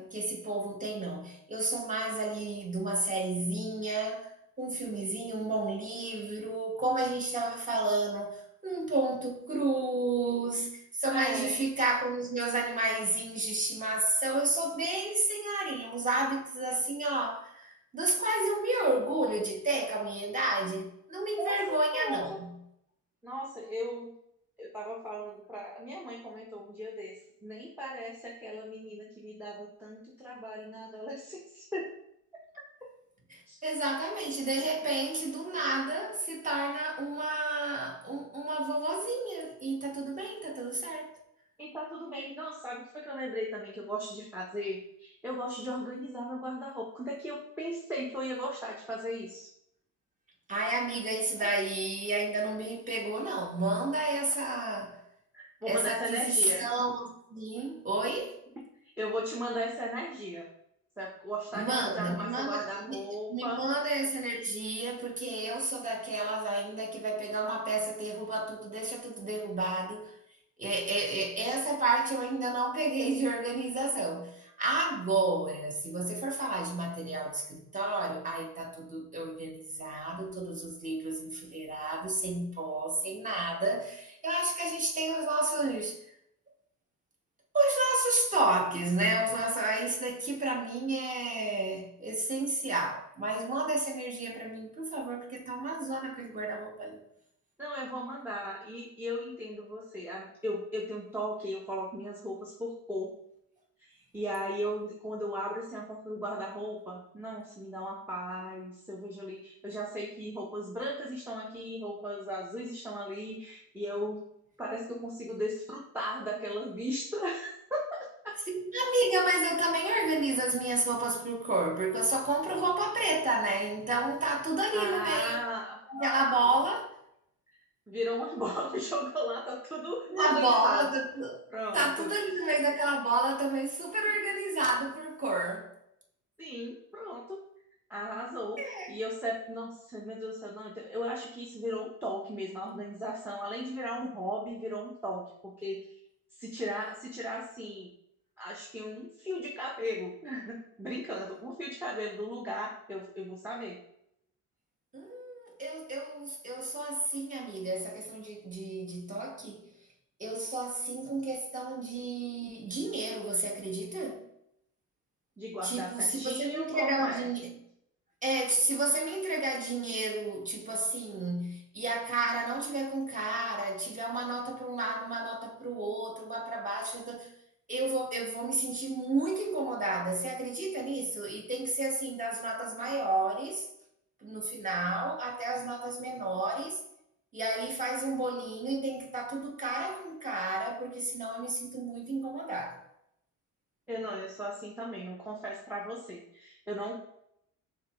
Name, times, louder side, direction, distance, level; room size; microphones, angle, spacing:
voice 1, 0.0-4.3 4.6-22.5 33.3-41.1 50.5-55.0 55.6-58.4 61.5-63.0 63.3-70.1 70.6-86.0 87.5-97.0 118.5-125.3 125.9-126.9 130.1-131.3 131.7-135.7 138.6-138.9 154.9-159.6 160.2-164.2 165.6-167.5 168.2-177.3 177.7-183.7 184.2-186.8 187.3-192.8, right 2 dB, 20° right, 1.2 m, -31 dB
voice 2, 11.1-11.6 21.4-22.4 23.2-24.1 24.6-27.2 27.4-31.9 33.5-33.6 41.6-49.5 51.4-51.5 55.3-56.7 59.0-60.5 61.0-63.6 97.6-103.1 103.9-114.2 114.6-118.0 118.2-118.3 124.7-125.8 127.9-130.9 131.5-132.1 136.4-137.4 137.9-145.8 146.4-147.9 148.4-153.8 165.4-167.3 193.9-196.9, equal, 5° right, 0.8 m, -37 dB
6.5 x 2.3 x 3.0 m
cardioid pair, 90°, 34 cm